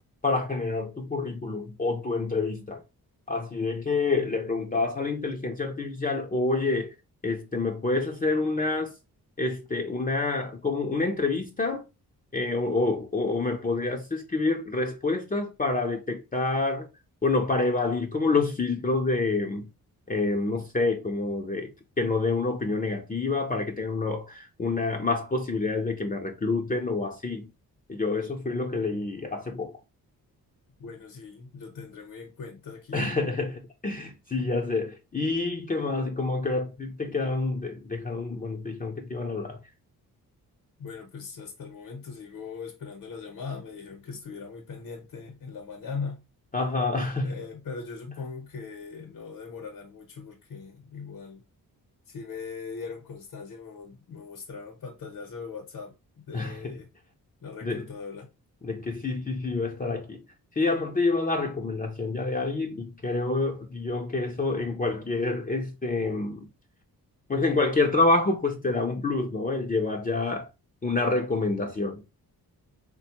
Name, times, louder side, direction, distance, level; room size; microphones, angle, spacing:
voice 1, 0.2-2.8 3.3-6.9 7.2-8.9 9.4-11.8 12.3-16.9 17.2-19.7 20.1-27.5 27.9-29.8 32.9-39.6 46.5-47.4 56.3-56.8 57.6-57.9 58.6-60.2 60.6-66.5 67.3-70.5 70.8-72.0, left 3 dB, 25° left, 0.6 m, -27 dB
voice 2, 30.8-33.1 40.8-46.2 47.1-51.4 52.1-56.9 57.4-58.3, left 5 dB, 60° left, 0.9 m, -40 dB
3.6 x 2.2 x 2.8 m
cardioid pair, 70°, 37 cm